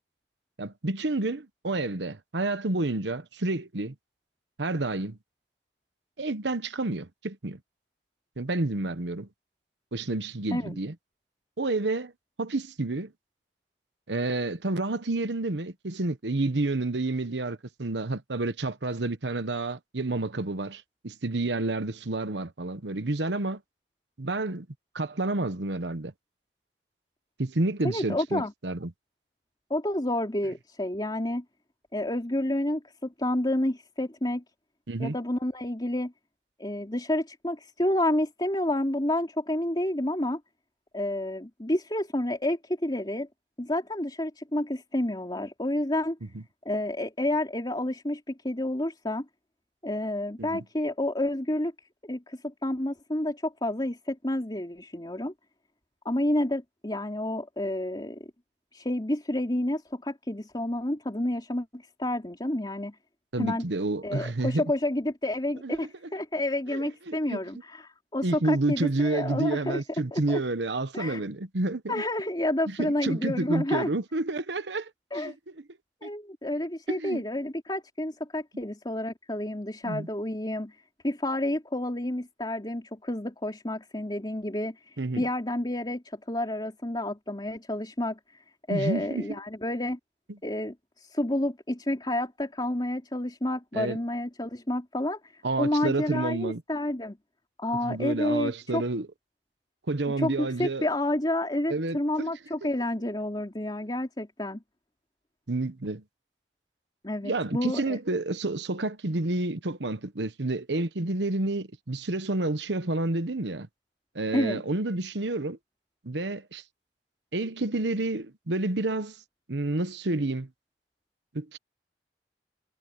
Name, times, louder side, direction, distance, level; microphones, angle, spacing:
voice 1, 0.6-3.9 4.6-5.2 6.2-7.6 8.4-9.3 9.9-10.9 11.6-12.1 12.4-13.1 14.1-23.6 24.2-24.7 24.9-26.1 27.4-28.9 34.9-35.1 46.3-46.4 50.4-50.6 63.3-64.6 65.6-65.9 66.7-67.4 68.2-72.0 72.7-75.3 76.0-76.1 76.9-77.2 79.8-80.1 85.0-85.2 88.7-89.4 90.3-90.4 93.7-94.0 95.4-96.6 97.8-99.1 99.9-100.9 101.7-102.3 105.5-106.0 107.2-113.7 114.1-115.6 116.0-116.6 117.3-119.2 119.5-120.5 121.3-121.6, right 2 dB, 80° right, 1.1 m, -29 dB
voice 2, 27.8-28.5 29.7-31.4 31.9-34.4 35.0-36.1 36.6-40.4 40.9-43.3 43.6-46.2 46.6-49.2 49.8-51.7 52.1-55.3 56.0-58.2 58.7-62.9 63.4-63.6 64.0-69.8 70.1-70.4 70.9-71.2 71.9-73.9 75.1-75.3 76.0-80.8 81.0-90.0 90.4-97.2 97.6-98.8 100.2-104.6 107.0-108.0 114.3-114.6, left 1 dB, 25° left, 3.3 m, -30 dB
head